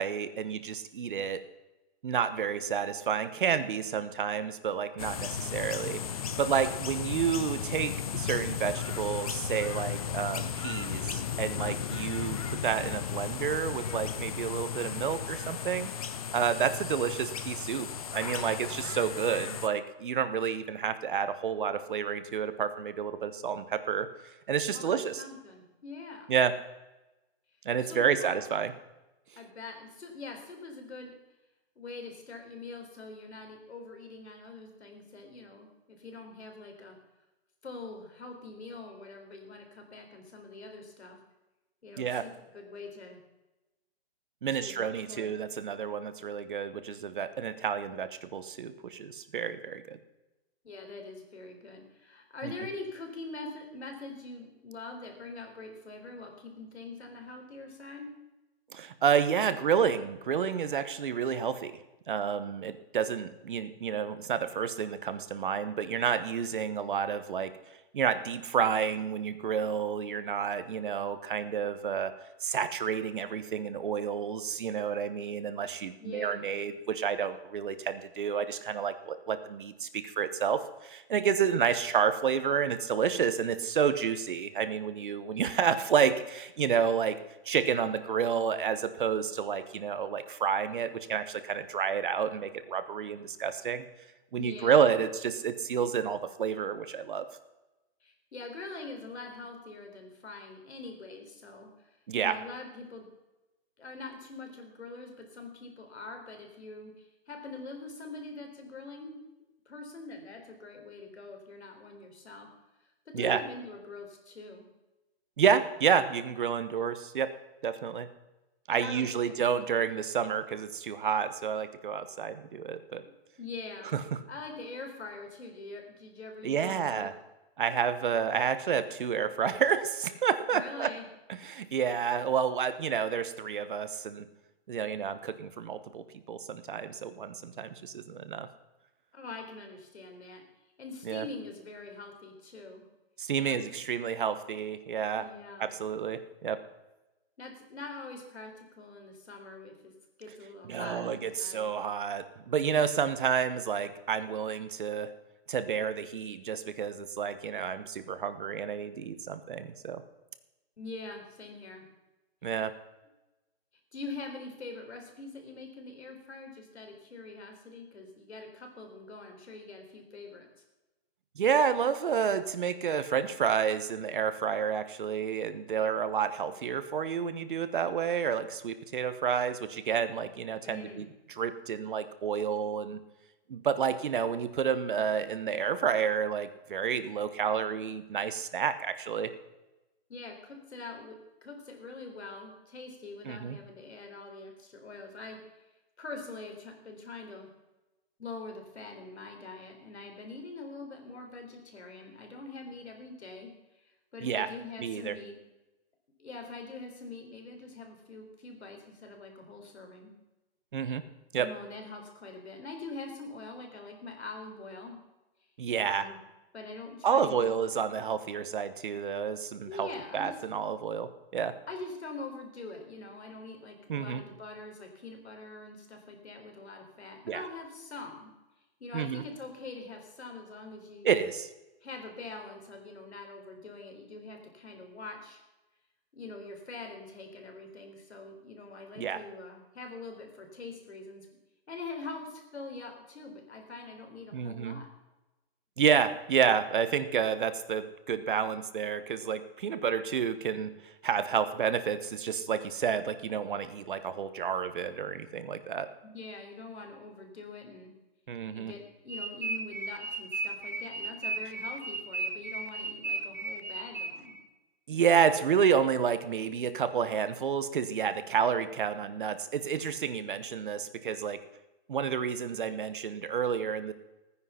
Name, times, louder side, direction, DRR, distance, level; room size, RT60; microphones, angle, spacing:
voice 1, 0.0-1.4 2.0-6.0 6.4-15.9 16.3-24.1 24.5-25.2 26.3-26.5 27.6-28.7 42.0-42.2 44.4-50.0 52.4-52.5 58.7-61.7 62.1-67.5 67.9-72.1 72.4-87.2 87.4-93.8 94.3-97.2 102.1-102.4 113.1-113.4 115.4-117.3 117.6-118.1 118.7-123.0 123.9-124.0 126.4-127.1 127.6-130.9 131.4-134.3 134.7-138.5 141.1-141.2 143.2-145.3 145.6-146.6 150.6-155.1 155.5-160.0 162.4-162.7 171.4-181.1 181.4-183.0 183.5-189.3 193.2-193.6 204.2-204.5 204.8-205.1 210.7-211.0 211.3-211.5 215.6-216.1 217.0-219.9 220.1-221.5 223.9-224.2 227.2-227.4 228.9-229.2 231.0-231.5 239.0-239.2 244.3-244.8 245.8-250.7 251.0-255.9 258.3-258.7 264.9-271.4 271.9-273.9, right 7 dB, 50° right, 12 dB, 1.1 m, -30 dB
sound 1, 5.0-19.7, left 8 dB, 35° left, 0.7 m, -35 dB
voice 2, 24.7-26.3 27.8-28.3 29.4-31.1 31.8-37.0 37.6-41.2 41.8-43.2 44.5-45.4 50.6-58.1 76.0-76.4 94.3-94.8 98.0-103.1 103.8-109.2 109.7-112.5 113.1-114.7 118.7-119.3 123.4-123.9 124.3-127.1 130.5-131.0 139.1-140.4 140.8-142.8 143.4-143.6 145.2-145.7 147.4-149.9 150.2-151.7 160.8-161.9 163.9-170.5 180.6-181.0 190.1-195.4 196.0-197.5 198.2-205.4 206.2-210.1 211.3-215.0 215.8-216.2 216.5-217.5 219.7-220.4 221.7-228.3 228.8-231.1 231.8-235.4 236.1-241.3 241.7-244.9 256.0-257.9 258.5-264.4, left 3 dB, 85° left, 3 dB, 4.0 m, -44 dB
sound 2, 259.1-264.4, right 2 dB, 20° right, 0.4 m, -35 dB
15.5 x 9.8 x 5.7 m, 1.0 s
hypercardioid pair, 165°, 32 cm